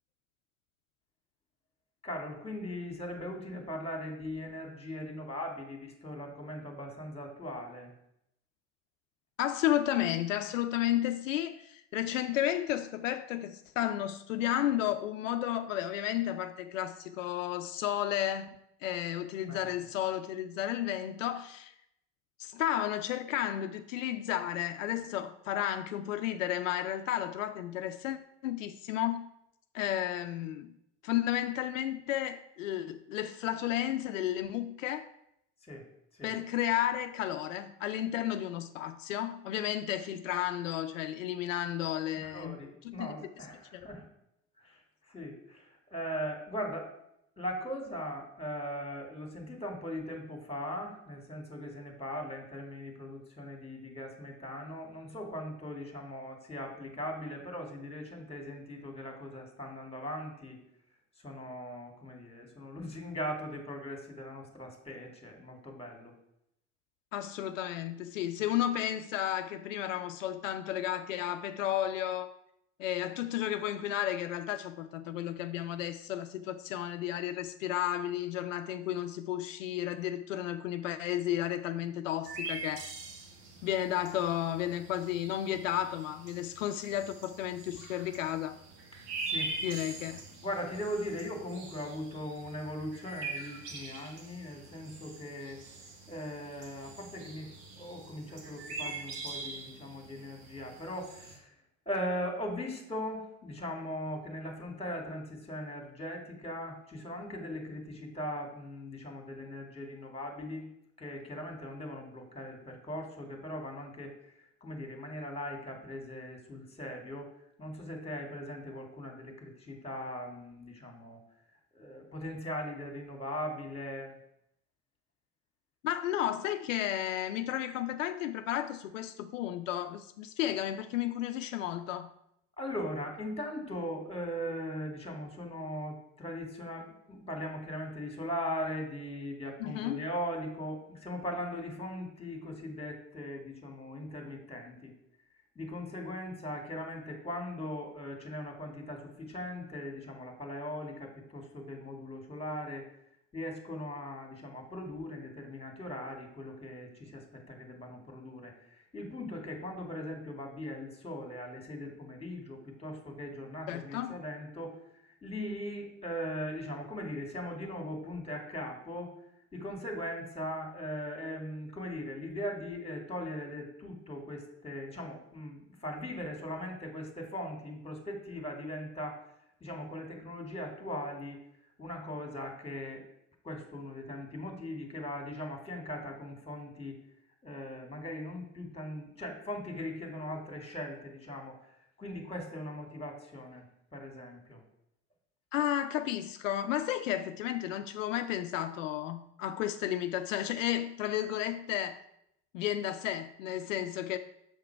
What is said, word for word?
Carol, quindi sarebbe utile parlare di energie rinnovabili, visto l'argomento abbastanza attuale. Assolutamente, assolutamente sì. Recentemente ho scoperto che stanno studiando un modo, vabbè, ovviamente a parte il classico sole, eh, utilizzare il Eh, sole, utilizzare il vento, stavano cercando di utilizzare, adesso farà anche un po' ridere, ma in realtà l'ho trovato interessantissimo, ehm, fondamentalmente l- le flatulenze delle mucche sì, per sì. creare calore all'interno di uno spazio, ovviamente filtrando, cioè eliminando le- Cavoli, tutti gli no. effetti spiacevoli. Sì. Eh, guarda, la cosa eh, l'ho sentita un po' di tempo fa, nel senso che se ne parla in termini di produzione di, di gas metano. Non so quanto, diciamo, sia applicabile, però sì, di recente hai sentito che la cosa sta andando avanti. Sono, come dire, sono lusingato dei progressi della nostra specie, molto bello. Assolutamente, sì. Se uno pensa che prima eravamo soltanto legati a petrolio e a tutto ciò che può inquinare, che in realtà ci ha portato a quello che abbiamo adesso, la situazione di arie irrespirabili, giornate in cui non si può uscire, addirittura in alcuni paesi l'aria è talmente tossica che viene dato, viene quasi non vietato, ma viene sconsigliato fortemente uscire di casa. Sì. Direi che Guarda, ti devo dire, io comunque ho avuto un'evoluzione negli ultimi anni, nel senso che, eh, a parte che mi- ho cominciato ad occuparmi un po' di, diciamo, di energia, però eh, ho visto, diciamo, che nell'affrontare la transizione energetica ci sono anche delle criticità, mh, diciamo, delle energie rinnovabili, che chiaramente non devono bloccare il percorso, che però vanno anche, come dire, in maniera laica prese sul serio. Non so se te hai presente qualcuna delle criticità, mh, diciamo, eh, potenziali del rinnovabile. Ma no, sai che mi trovi completamente impreparato su questo punto. S- Spiegami perché mi incuriosisce molto. Allora, intanto, eh, diciamo, sono tradizionali, parliamo chiaramente di solare, di, di appunto di Mhm. eolico, stiamo parlando di fonti cosiddette, diciamo, intermittenti. Di conseguenza, chiaramente, quando eh, ce n'è una quantità sufficiente, diciamo, la pala eolica piuttosto che il modulo solare riescono a, diciamo, a produrre in determinati orari quello che ci si aspetta che debbano produrre. Il punto è che quando per esempio va via il sole alle sei del pomeriggio, piuttosto che giornate Certo. senza vento, lì, eh, diciamo, come dire, siamo di nuovo punte a capo. Di conseguenza, eh, ehm, come dire, l'idea di eh, togliere del tutto queste, diciamo, mh, far vivere solamente queste fonti in prospettiva diventa, diciamo, con le tecnologie attuali una cosa che, questo è uno dei tanti motivi, che va, diciamo, affiancata con fonti eh, magari non più tan- cioè fonti che richiedono altre scelte, diciamo. Quindi questa è una motivazione, per esempio. Ah, capisco. Ma sai che effettivamente non ci avevo mai pensato a questa limitazione? Cioè, è, tra virgolette, viene da sé, nel senso che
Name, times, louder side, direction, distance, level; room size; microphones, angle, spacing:
voice 1, 2.0-7.9 19.5-19.7 35.6-35.9 36.1-36.3 42.1-44.1 44.6-44.8 45.1-46.9 47.4-60.6 61.2-66.1 89.2-89.6 90.4-95.6 96.1-101.5 101.9-110.7 111.0-114.1 114.6-117.3 117.6-121.2 121.7-124.2 132.6-144.9 145.6-152.9 153.3-164.8 165.0-169.1 169.5-179.2 179.6-181.4 181.8-183.0 183.4-187.0 187.4-191.6 192.0-193.6 193.9-194.6, left 1 dB, 15° left, 2.0 m, -39 dB
voice 2, 9.4-18.5 18.8-21.7 22.4-29.3 29.7-30.8 31.0-35.1 36.2-43.2 43.7-43.9 67.1-72.3 72.8-82.9 83.6-88.6 89.6-90.3 125.8-132.1 139.6-140.1 163.7-164.2 195.5-202.0 202.5-204.2, left 12 dB, 85° left, 0.5 m, -33 dB
sound 1, 82.2-101.4, right 3 dB, 70° right, 1.4 m, -43 dB
7.1 x 3.8 x 4.5 m
hypercardioid pair, 65°, 37 cm